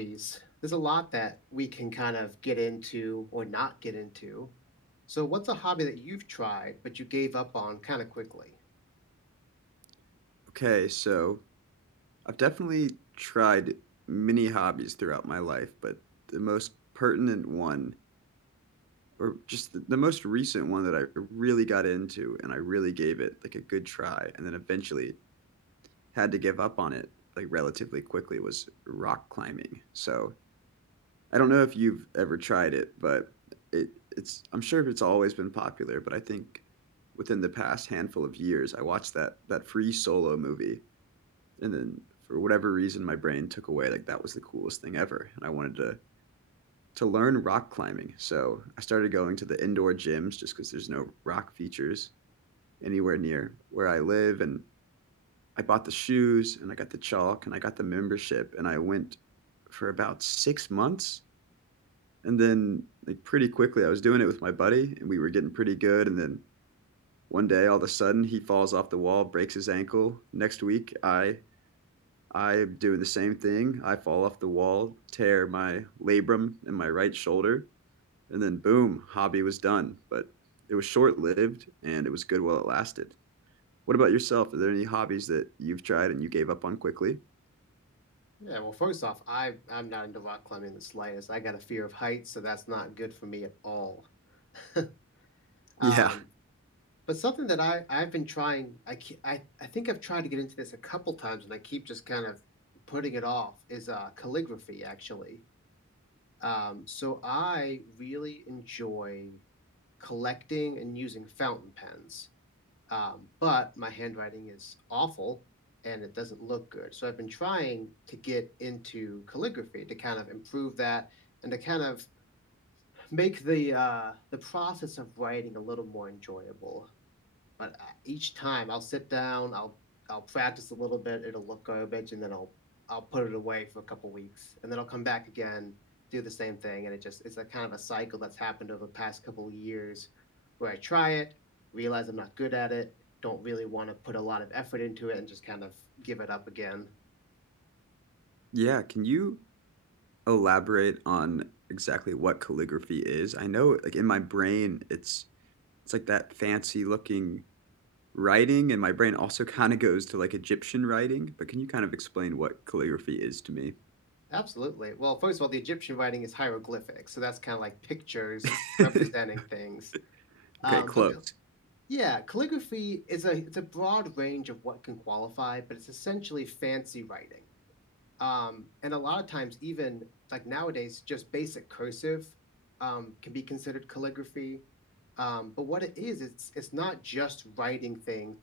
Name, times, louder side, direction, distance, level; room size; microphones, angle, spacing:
voice 1, 0.0-4.5 5.1-8.5 88.4-94.0 94.5-94.9 95.8-96.2 97.1-102.3 102.9-105.4 106.4-109.4 110.0-112.3 112.9-115.4 115.8-121.0 121.4-122.0 123.0-126.9 127.6-129.7 130.1-132.5 132.9-135.7 136.1-140.1 140.6-141.3 141.7-142.9 143.2-145.7 146.0-146.9 164.3-168.5 168.8-169.9 170.6-171.2 171.9-177.4 178.2-182.2 182.8-184.6 185.2-188.3, equal, 60° left, 1.5 m, -34 dB
voice 2, 10.6-11.4 12.3-13.8 14.1-16.0 16.3-16.7 17.0-17.9 19.2-25.1 26.2-27.1 27.4-29.7 30.0-30.3 31.3-33.3 33.7-33.9 34.2-36.5 37.2-40.8 41.6-42.0 42.3-46.0 47.0-52.1 52.8-54.6 55.6-59.1 59.7-61.2 62.2-66.4 67.3-71.4 72.3-77.6 78.3-80.3 80.7-83.1 83.9-87.2 95.8-96.2 148.5-149.4 150.3-155.2 155.9-157.4 158.1-163.7 168.4-169.1 170.7-171.1, right 7 dB, 70° right, 0.4 m, -28 dB
7.7 x 4.3 x 5.8 m
head